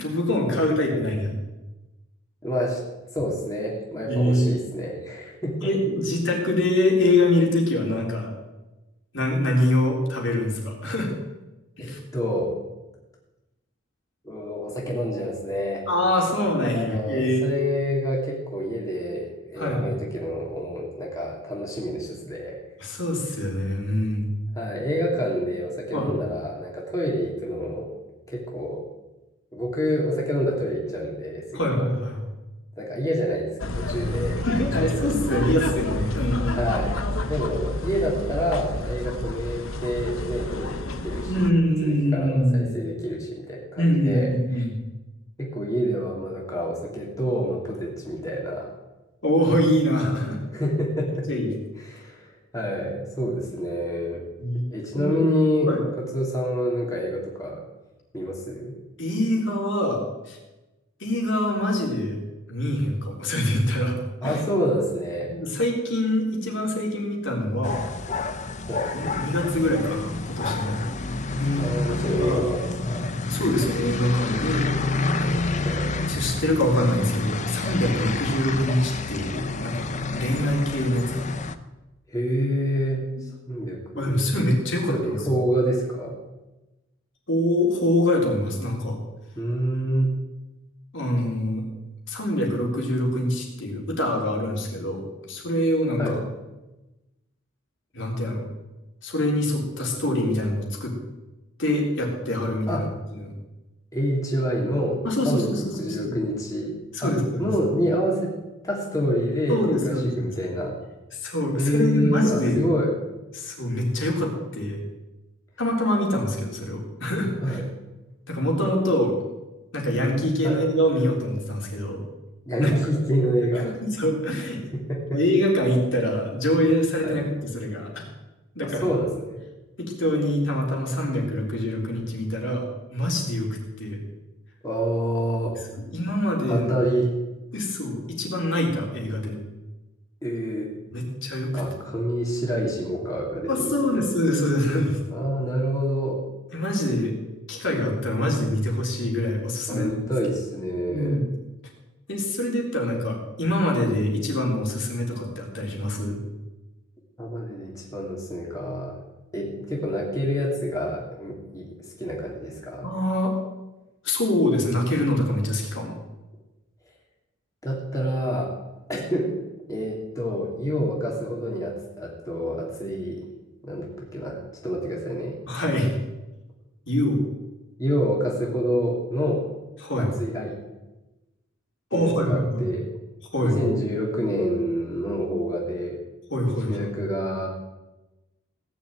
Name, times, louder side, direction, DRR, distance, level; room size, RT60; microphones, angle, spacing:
voice 1, 0.0-1.4 4.1-4.5 5.6-8.3 9.1-11.1 11.8-12.0 15.9-17.4 19.6-20.0 22.8-24.3 25.9-26.1 31.5-32.2 34.4-36.7 41.3-42.8 43.8-44.7 49.2-50.4 51.3-51.5 54.4-54.6 54.9-55.2 55.7-55.8 59.0-60.4 61.0-62.2 62.5-64.4 65.3-67.8 68.9-70.8 71.3-72.4 73.3-74.7 75.1-75.5 76.1-81.4 84.0-85.2 87.3-89.0 90.9-91.6 92.1-96.2 97.9-98.4 99.0-100.9 101.6-102.9 103.1-103.3 105.0-106.2 106.9-107.5 109.5-110.3 111.2-112.7 113.3-114.8 115.6-117.6 118.3-119.2 119.7-122.0 122.6-122.7 123.8-124.6 125.1-128.0 128.5-128.9 129.8-134.0 135.7-136.7 137.5-139.4 140.9-141.5 143.5-145.0 146.5-147.1 147.5-149.9 150.9-151.3 152.1-156.2 162.8-163.4 164.0-166.0 175.5-176.0 176.9-177.2 179.8-180.1 181.9-182.7 183.3-183.6 186.3-186.9, left 1 dB, 60° left, 0 dB, 3.9 m, -24 dB
voice 2, 2.4-2.8 3.1-5.7 11.8-12.6 14.2-15.9 16.3-22.6 24.5-27.9 28.3-28.8 29.5-31.7 32.8-34.4 34.8-35.5 36.5-41.3 41.8-44.6 45.4-48.7 50.5-51.3 51.8-52.3 52.5-54.2 54.7-57.6 58.1-58.7 64.2-65.3 68.7-68.9 71.6-73.1 75.6-75.9 82.1-84.3 84.9-86.2 89.4-90.2 96.0-96.2 102.7-102.9 103.9-110.8 111.6-113.0 117.4-117.7 120.4-120.6 122.5-123.7 124.7-125.2 127.0-127.2 128.6-129.4 134.6-135.6 136.5-137.1 140.2-140.7 141.5-144.0 145.1-146.2 149.6-151.2 157.2-159.0 159.3-162.9 167.6-168.5 168.9-169.4 169.7-173.2 173.6-175.4 177.8-179.4 180.0-180.6 181.9-182.8 183.4-186.0 186.7-187.5, equal, 15° left, -3 dB, 2.8 m, -27 dB
sound 1, 33.6-41.5, left 2 dB, 80° left, 1.2 m, -29 dB
sound 2, 67.6-81.5, left 2 dB, 35° left, 0.8 m, -28 dB
18.0 x 7.4 x 9.4 m, 1.0 s
head